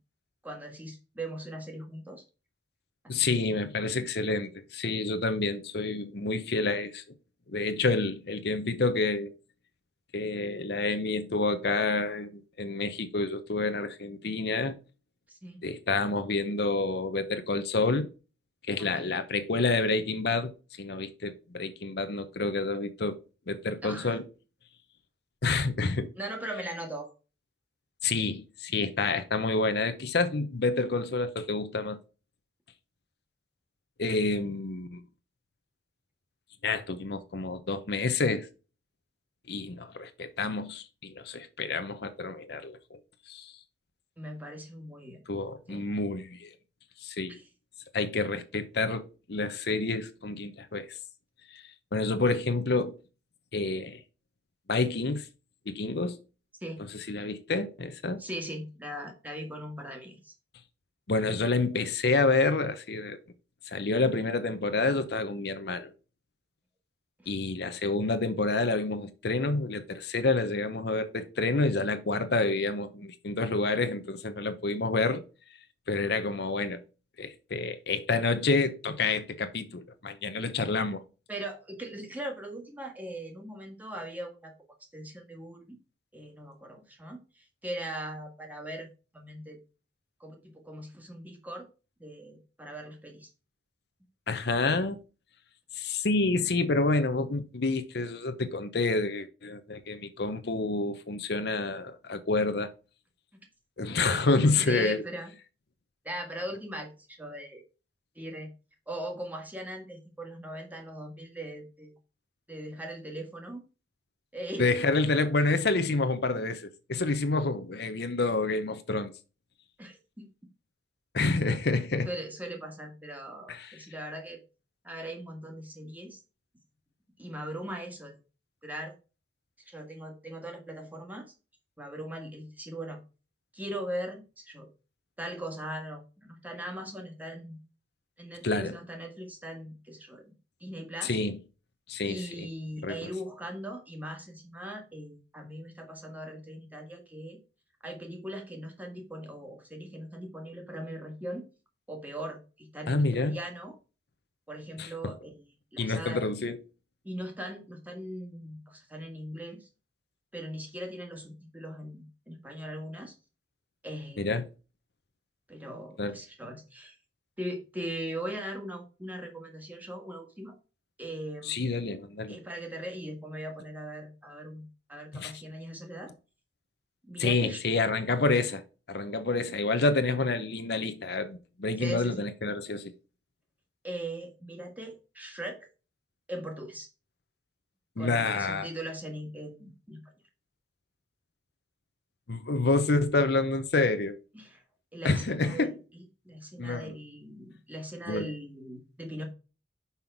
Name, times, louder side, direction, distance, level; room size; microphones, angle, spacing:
voice 1, 0.4-2.2 3.0-3.5 15.3-15.6 18.8-19.2 23.8-24.2 26.2-27.1 34.4-34.5 44.2-45.2 45.7-45.8 47.3-47.4 56.6-56.8 58.2-60.3 67.2-67.3 81.3-84.5 84.9-85.8 86.1-88.9 89.1-89.6 90.2-91.7 92.0-93.3 104.6-105.3 106.0-107.6 108.1-108.5 108.9-111.9 112.5-113.6 114.3-114.6 119.8-120.3 122.0-124.4 124.8-126.2 127.2-128.2 128.6-128.9 129.7-131.2 131.8-133.0 133.5-134.7 135.2-137.6 138.2-140.3 140.6-141.2 142.0-147.4 147.8-151.4 151.9-153.8 154.5-155.4 155.7-156.3 157.0-159.7 160.3-163.1 163.8-164.3 165.5-167.0 167.4-170.5 171.0-171.6 172.3-176.1 177.1-177.6 181.8-182.3 183.8-185.7 186.3-186.9 188.0-190.1 194.3-194.6 194.9-195.7 196.2-199.2, right 1 dB, 10° right, 1.6 m, -40 dB
voice 2, 3.1-7.0 7.5-9.3 10.1-14.8 15.6-18.1 18.7-20.5 20.8-23.2 23.5-24.2 25.4-26.1 28.0-32.0 34.0-35.0 36.6-38.5 39.5-43.0 43.3-43.5 45.3-46.5 47.0-47.4 47.9-51.0 51.5-52.9 53.5-54.0 54.7-55.3 55.7-56.2 57.1-58.2 61.1-63.2 63.6-65.9 67.3-75.2 75.9-76.8 77.2-81.0 94.3-95.0 95.7-102.7 103.8-105.0 114.6-119.1 121.1-122.1 123.5-123.8 138.4-138.7 141.0-141.4 141.9-142.5 142.8-143.1 152.9-153.4 154.8-155.1 155.8-156.6 164.2-164.5 166.0-166.2 171.4-172.3 175.1-175.4 177.2-178.6 178.9-182.9 188.0-188.7 192.3-194.2 195.0-195.7 196.6-196.9 198.1-198.3, left 3 dB, 60° left, 0.8 m, -28 dB
5.7 x 5.5 x 4.5 m
head